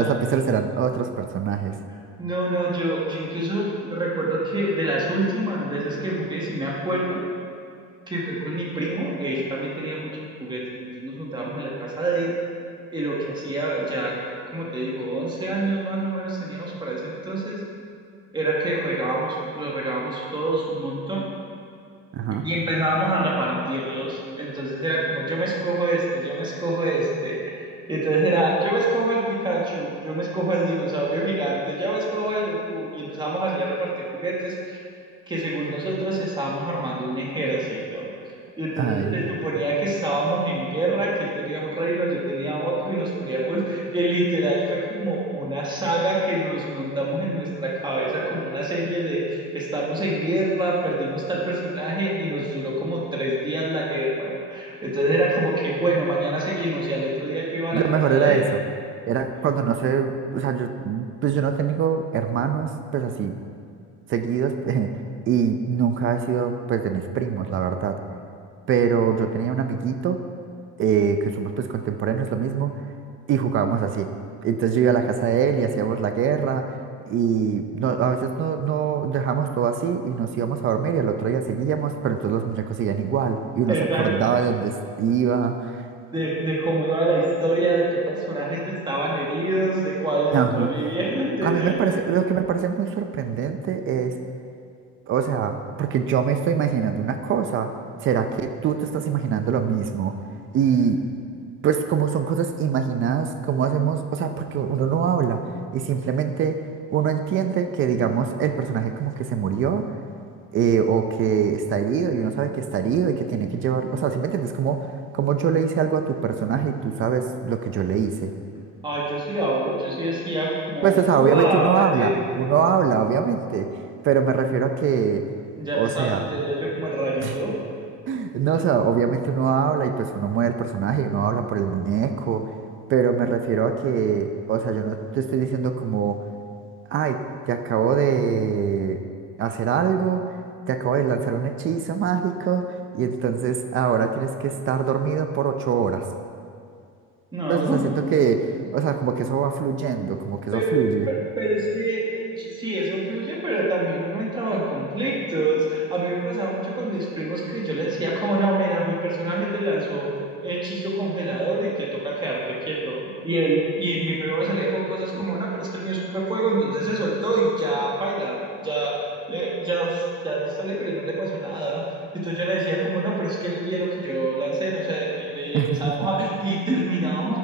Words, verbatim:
Eso que solo serán otros personajes. No, no, yo, yo incluso recuerdo que de las últimas veces que jugué, sí me acuerdo que fue con mi primo, él también tenía muchos juguetes, entonces nos juntábamos en la casa de él y lo que hacía ya, como te digo, once años más o menos teníamos para ese entonces, era que regábamos, los regábamos todos un montón Ajá. y empezábamos a repartirlos, entonces era como, yo me escojo este, yo me escojo este, y entonces era, yo me escojo el Pikachu, yo me escojo el dinosaurio gigante, yo me escojo el Goku, y empezábamos así a repartir juguetes que según nosotros estábamos armando un ejército. Y entonces Ay, se suponía que estábamos en guerra, que él tenía un reino, yo tenía otro, y nos poníamos, y literal fue como una saga que nos montamos en nuestra cabeza, como una serie de estamos en guerra, perdimos tal personaje, y nos duró como tres días la guerra. Entonces era como que, bueno, mañana seguimos, y al otro día que iban a lo la mejor casa era de eso. Era cuando no sé, o sea, yo, pues yo no tengo hermanos, pues así, seguidos, y nunca he sido, pues, de mis primos, la verdad. Pero yo tenía un amiguito, eh, que somos, pues, contemporáneos, lo mismo, y jugábamos así. Entonces yo iba a la casa de él y hacíamos la guerra, y no, a veces no, no dejamos todo así y nos íbamos a dormir y al otro día seguíamos, pero entonces los muñecos seguían igual, y uno se acordaba de Exacto. dónde iba. De, de cómo iba la historia, de qué personajes estaban heridos, de cuáles Ajá. sobrevivían. A mí me parece, lo que me parece muy sorprendente es, o sea, porque yo me estoy imaginando una cosa, ¿será que tú te estás imaginando lo mismo? Y pues como son cosas imaginadas, ¿cómo hacemos? O sea, porque uno no habla y simplemente uno entiende que, digamos, el personaje como que se murió, eh, o que está herido y uno sabe que está herido y que tiene que llevar, o sea, ¿sí me entiendes? Como, como yo le hice algo a tu personaje y tú sabes lo que yo le hice. Ah, yo sí hago, yo sí decía Pues, o como, sea, obviamente uno ¡guau! habla, Así, uno habla, obviamente, pero me refiero a que, ya me o estabas sea, entendiendo como el rarito. no, o sea, obviamente uno habla y pues uno mueve el personaje y uno habla por el muñeco, pero me refiero a que, o sea, yo no te estoy diciendo como, ay, te acabo de hacer algo, te acabo de lanzar un hechizo mágico y entonces ahora tienes que estar dormido por ocho horas. Pues, o sea, No. siento que, o sea, como que eso va fluyendo, como que eso Pero, pero, fluye. pero es que sí, eso influye, pero también uno entraba en conflictos. A mí me pasaba mucho con mis primos que yo les decía, como no, mira, mi personaje te lanzó hechizo congelador y te toca quedarte quieto. Y él, y mi primo me salía con cosas como, no, pero es que el mío es un fuego, entonces se soltó y ya baila, ya, le- ya, ya está libre, no le pasó nada. Entonces yo le decía como, no, pero es que él vieron que yo lancé, no sé, y, y empezábamos a, y terminábamos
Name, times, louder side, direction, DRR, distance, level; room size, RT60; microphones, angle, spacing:
voice 1, 0.0-1.8 22.1-22.5 38.8-39.3 57.7-58.6 59.1-63.4 64.1-64.9 65.3-68.0 68.7-70.2 70.8-72.8 73.3-74.1 74.4-76.8 77.1-85.8 90.3-90.7 91.4-94.2 95.1-97.7 98.0-100.2 100.5-101.0 101.6-105.4 105.7-106.6 106.9-109.9 110.5-114.9 115.1-118.3 120.8-123.7 124.0-125.2 125.7-126.2 127.2-127.4 128.1-132.4 132.9-136.2 136.9-139.0 139.4-140.3 140.7-146.1 147.5-151.1 175.5-175.9, right 7 dB, 40° right, 8 dB, 0.6 m, -23 dB
voice 2, 1.9-7.2 8.1-12.3 12.9-14.1 14.5-17.6 18.3-21.2 22.4-34.8 35.3-57.8 58.1-58.4 83.7-84.1 86.1-91.9 118.8-122.2 125.6-127.5 147.3-147.8 150.5-150.7 151.1-160.1 160.4-171.8 172.1-177.4, right 2 dB, 15° right, -4 dB, 1.5 m, -26 dB
11.0 x 9.8 x 4.7 m, 2.3 s
cardioid pair, 165°, 31 cm